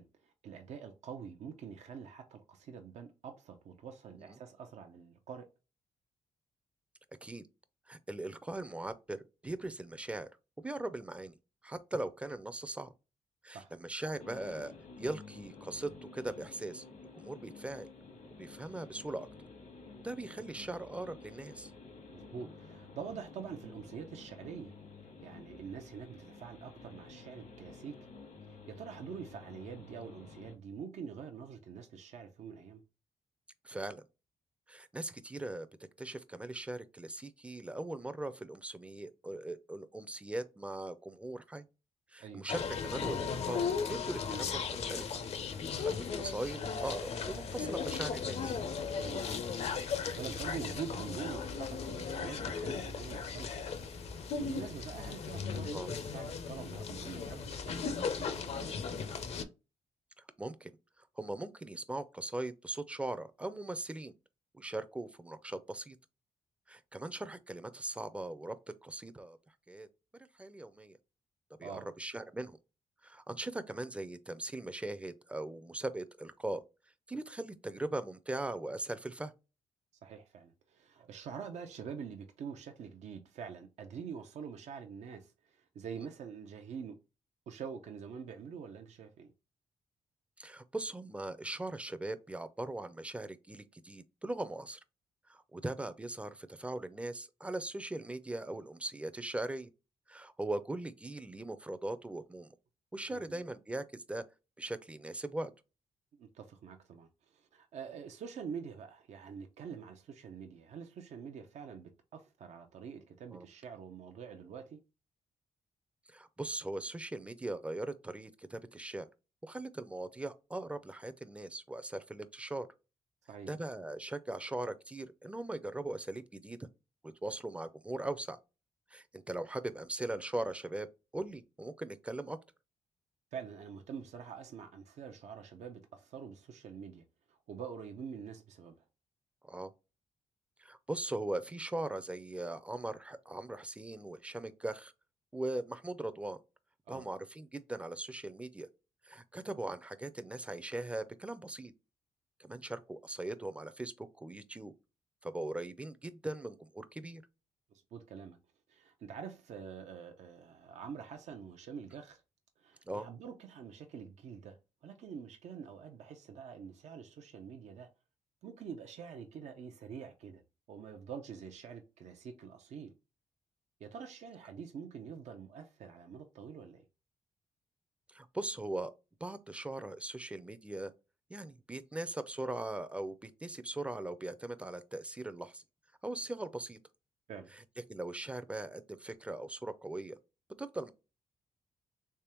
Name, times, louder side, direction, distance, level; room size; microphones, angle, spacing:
voice 1, 0.0-5.5 13.5-13.7 22.1-24.7 25.2-28.0 28.4-32.8 42.2-42.5 49.0-53.6 54.0-58.9 71.6-71.9 80.0-87.0 87.5-89.3 103.1-103.5 106.2-114.8 123.3-123.5 133.3-137.0 137.3-138.8 146.9-147.1 157.9-158.4 158.7-162.2 162.6-167.9 168.4-170.4 170.7-172.9 173.8-176.9 187.3-187.5, right 7 dB, 70° right, 0.5 m, -46 dB
voice 2, 7.9-10.3 10.6-11.4 11.6-12.9 13.4-14.7 15.0-16.8 17.1-17.9 18.4-19.3 20.0-21.7 33.6-34.0 34.7-35.7 36.0-41.7 42.1-45.2 45.7-48.6 55.7-55.9 60.2-64.1 64.5-66.0 66.7-69.4 69.7-69.9 70.1-71.0 71.6-72.6 73.0-76.6 77.1-79.3 86.0-86.1 90.4-94.8 95.3-99.7 100.1-102.5 102.9-104.2 104.6-105.5 113.3-113.5 116.1-119.1 119.4-122.7 123.5-126.7 127.0-128.4 128.9-130.9 131.1-132.4 139.4-139.7 140.6-144.9 145.3-146.4 146.9-148.7 149.0-151.7 152.4-154.7 155.2-157.2 162.9-163.1 178.1-178.9 179.2-180.9 181.3-185.6 186.0-186.8 187.9-190.1 190.6-190.9, right 2 dB, 10° right, 0.4 m, -40 dB
sound 1, 14.2-30.5, left 4 dB, 85° left, 1.3 m, -52 dB
sound 2, 42.5-59.4, left 5 dB, 60° left, 0.6 m, -37 dB
3.4 x 3.3 x 2.9 m
cardioid pair, 90°, 12 cm